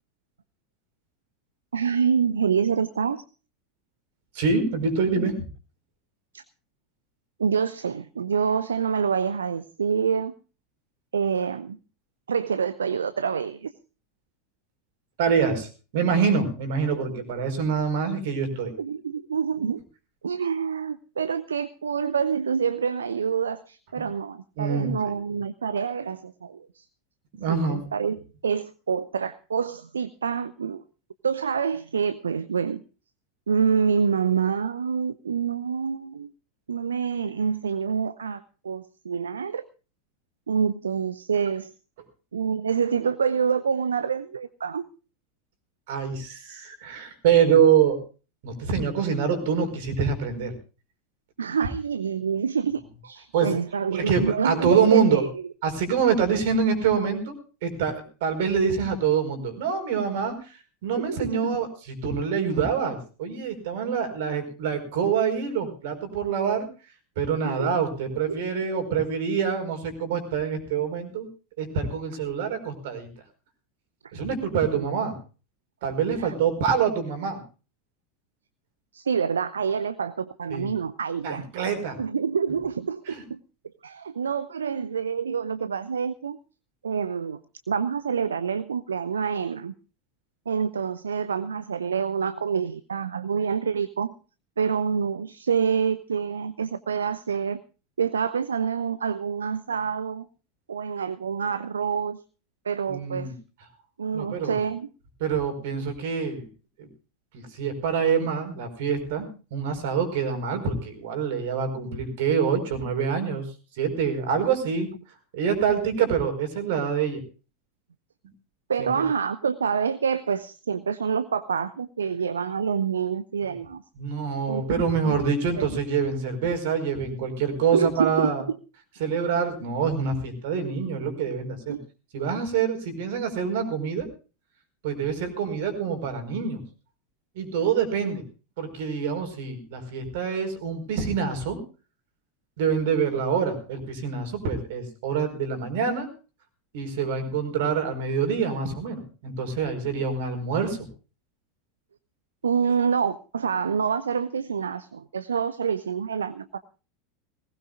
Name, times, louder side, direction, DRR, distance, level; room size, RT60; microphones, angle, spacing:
voice 1, 1.7-3.2 6.3-6.4 7.4-10.3 11.1-11.8 12.3-13.7 18.8-19.8 20.2-26.9 27.5-30.8 31.2-32.8 33.5-36.3 36.7-39.7 40.5-41.7 42.3-44.9 51.4-55.3 61.0-61.5 67.4-67.7 68.3-68.5 74.7-74.9 76.2-76.3 78.9-81.5 82.0-83.4 83.8-86.4 86.8-87.4 87.7-89.7 90.5-94.1 94.6-97.6 98.0-100.3 100.7-102.2 102.6-103.3 104.0-104.9 118.7-123.8 124.5-125.3 125.5-125.7 127.7-128.3 131.7-131.8 152.4-156.6, right 6 dB, 75° right, 14 dB, 0.7 m, -27 dB
voice 2, 4.3-5.4 15.2-18.7 24.0-24.1 24.6-24.9 27.3-27.9 45.9-48.0 48.4-50.6 53.3-53.6 53.9-55.2 55.6-66.7 67.2-71.3 71.6-73.1 74.1-75.2 75.8-77.4 80.5-80.7 81.2-82.0 83.1-83.2 102.9-103.3 104.1-104.6 105.2-106.5 106.8-106.9 107.3-113.5 113.7-114.9 115.3-117.2 118.8-118.9 124.0-128.4 129.0-131.8 132.1-134.1 134.8-136.6 137.3-138.2 138.6-141.6 142.6-146.1 146.7-150.9, right 6 dB, 55° right, 8 dB, 4.9 m, -25 dB
20.5 x 19.0 x 2.5 m, 0.35 s
figure-of-eight pair, 85°, 0 cm